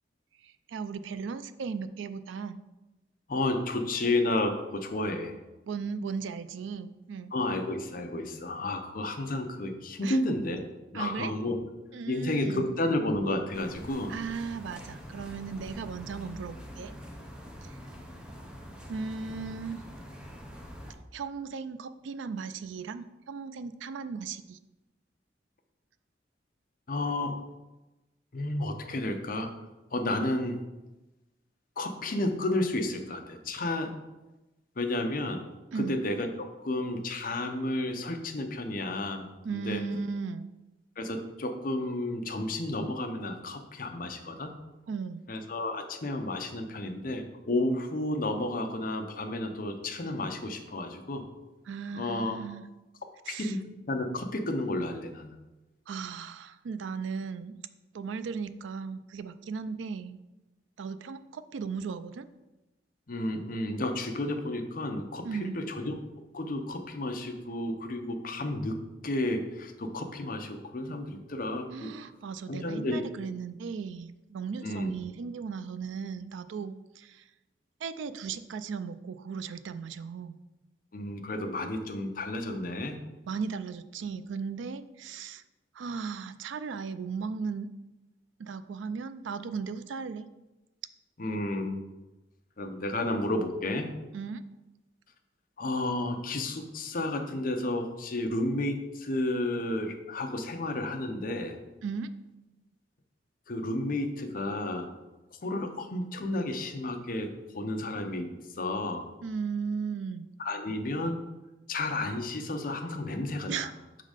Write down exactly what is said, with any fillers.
야, 우리 밸런스 게임 몇 개 해보자. 어, 좋지. 나 그거 좋아해. 뭔, 뭔지 알지? 응. 어, 알고 있어, 알고 있어. 아, 그거 항상 그 힘들던데? 아, 그래? 뭐, 인생의 음. 극단을 보는 것 같아가지고. 아, 맞아. 그러면은 내가 먼저 한번 물어볼게. 음, 평생 커피만 마시기랑 평생 차만 마시기. 어, 음, 어떻게 될까? 어, 나는 커피는 끊을 수 있을 것 같아. 차, 왜냐면, 근데 응. 내가 조금 잠을 설치는 편이야. 근데, 음, 그래서 조금 점심 넘어가면 난 커피 안 마시거든? 응. 그래서 아침에만 마시는 편인데 오후 넘어가거나 밤에는 또 차는 마시고 싶어가지고 어 아, 커피 나는 커피 끊는 걸로 할래 나는. 아, 근데 나는 너 말 들으니까 그게 맞긴 한데, 나도 평, 커피 너무 좋아하거든? 음, 음, 나 주변에 보니까 응. 커피를 저녁 먹고도 커피 마시고 그리고 밤 늦게 또 커피 마시고 그런 사람들 있더라. 그 맞아. 내가 옛날에 남자인데 그랬는데, 음, 역류성이 생기고 나서는 나도 최대 두 시까지만 먹고 그거로 절대 안 마셔. 음, 그래도 많이 좀 달라졌네. 많이 달라졌지. 근데, 아, 차를 아예 못 먹는다고 하면, 나도 근데 후자할래. 음, 그럼 내가 하나 물어볼게. 응? 어, 기숙사 같은 데서 혹시 룸메이트하고 생활을 하는데 응? 그 룸메이트가 코를 엄청나게 심하게 고는 사람이 있어. 음, 아니면 잘 안 씻어서 항상 냄새가 나.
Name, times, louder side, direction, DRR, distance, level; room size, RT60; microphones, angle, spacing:
voice 1, 0.4-2.6 5.7-7.3 10.0-10.2 10.9-11.3 11.9-12.8 14.1-16.9 17.6-17.8 18.9-19.8 21.1-24.6 35.7-36.0 39.4-40.5 44.9-45.2 51.7-52.6 53.3-53.6 55.9-57.6 57.9-60.2 60.8-62.3 65.2-65.6 71.7-77.2 77.8-80.4 83.3-85.4 85.7-87.7 88.4-90.3 94.1-94.4 101.8-102.1 102.5-102.6 109.2-110.3 113.5-113.7, right 5 dB, 80° right, 12 dB, 0.4 m, -36 dB
voice 2, 3.3-5.3 7.3-10.7 10.9-11.6 12.1-14.1 26.9-27.4 28.3-29.5 29.9-30.6 31.8-34.0 34.8-35.4 35.7-39.8 41.0-44.5 45.3-51.3 51.9-52.4 53.3-55.4 63.1-66.0 66.3-68.8 69.0-71.9 72.5-73.1 74.6-74.9 80.9-83.0 91.2-91.8 92.6-93.9 95.6-101.6 103.5-104.9 105.4-109.0 110.4-111.2 111.7-113.7, left 1 dB, 50° left, 5 dB, 0.7 m, -32 dB
sound 1, 13.5-20.9, equal, 5° right, 0.7 m, -45 dB
6.2 x 3.8 x 4.9 m, 1.0 s
head